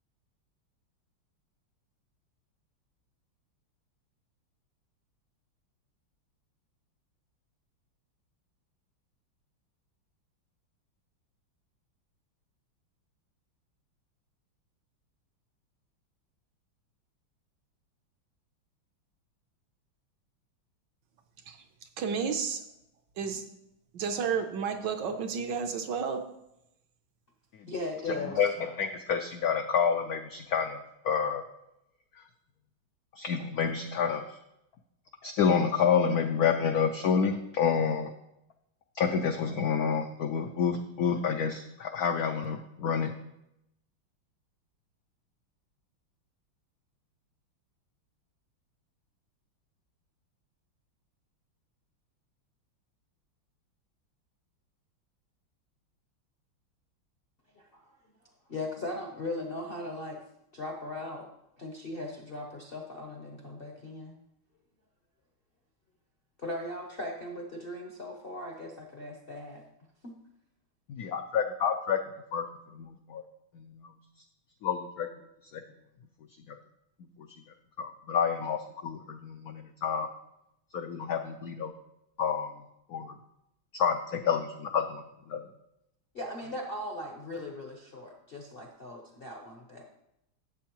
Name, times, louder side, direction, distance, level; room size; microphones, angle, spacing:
voice 1, 22.0-22.6 23.2-23.4 23.9-26.2, right 6 dB, 70° right, 1.3 m, -31 dB
voice 2, 27.7-28.5 57.5-58.0 58.5-60.2 60.5-61.3 61.6-64.2 66.4-69.6 70.0-70.1 86.1-89.8, left 2 dB, 50° left, 0.6 m, -38 dB
voice 3, 28.4-30.8 31.0-31.4 33.2-34.4 35.2-38.1 38.9-43.1 70.9-72.0 72.3-72.4 72.7-73.2 73.5-73.9 74.6-75.1 75.5-75.6 76.5-76.6 77.8-80.1 80.7-81.7 82.2-82.5 82.9-83.1 83.7-85.0 85.3-85.4, left 6 dB, 85° left, 0.8 m, -28 dB
12.0 x 7.9 x 3.0 m
omnidirectional pair, 2.3 m